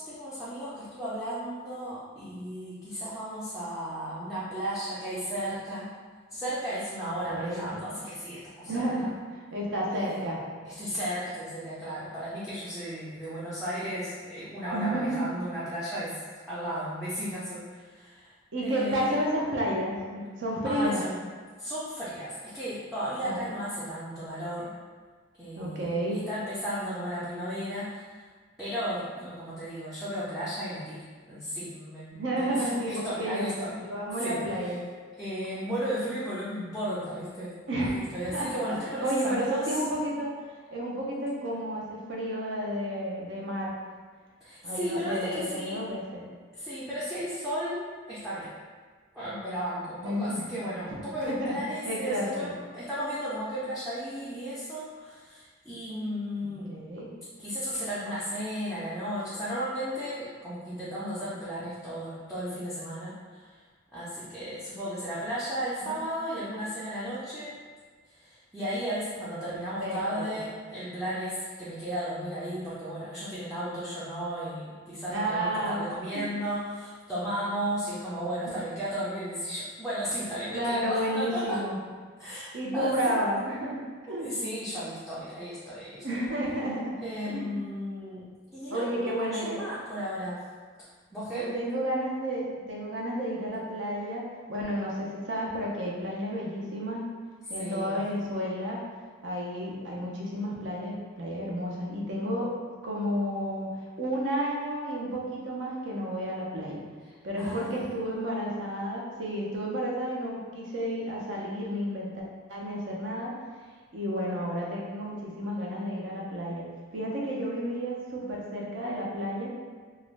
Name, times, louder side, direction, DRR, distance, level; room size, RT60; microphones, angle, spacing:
voice 1, 0.0-5.9 6.3-9.1 9.9-10.2 10.6-16.2 16.5-19.1 20.6-21.2 21.6-24.7 25.4-25.9 26.3-28.2 28.6-31.0 31.3-33.8 34.1-34.3 34.6-34.7 35.2-39.7 44.4-45.8 46.5-48.5 49.1-56.7 57.4-63.6 63.9-67.5 68.1-81.6 82.2-82.9 84.1-86.2 87.0-88.3 88.5-90.4 91.1-91.5 97.5-98.0 107.4-107.8, equal, ahead, -12 dB, 0.4 m, -34 dB
voice 2, 7.3-7.7 8.6-9.1 9.5-10.4 14.7-15.2 18.5-21.0 23.2-23.4 25.6-26.2 32.2-33.5 33.8-34.8 37.7-37.9 38.2-40.3 40.7-43.7 44.6-46.2 50.0-50.5 50.8-51.6 51.8-52.5 56.4-57.1 65.8-65.9 69.4-70.4 75.1-75.9 76.1-76.3 78.5-78.6 80.5-81.8 82.5-84.4 86.0-87.0 87.3-87.5 88.7-89.6 91.3-94.2 94.5-97.0 97.5-98.8 99.2-102.5 102.8-103.7 104.0-106.8 107.2-112.2 112.5-113.3 113.9-116.6 116.9-119.5, equal, 65° right, -3 dB, 0.5 m, -31 dB
2.4 x 2.1 x 3.1 m, 1.5 s
head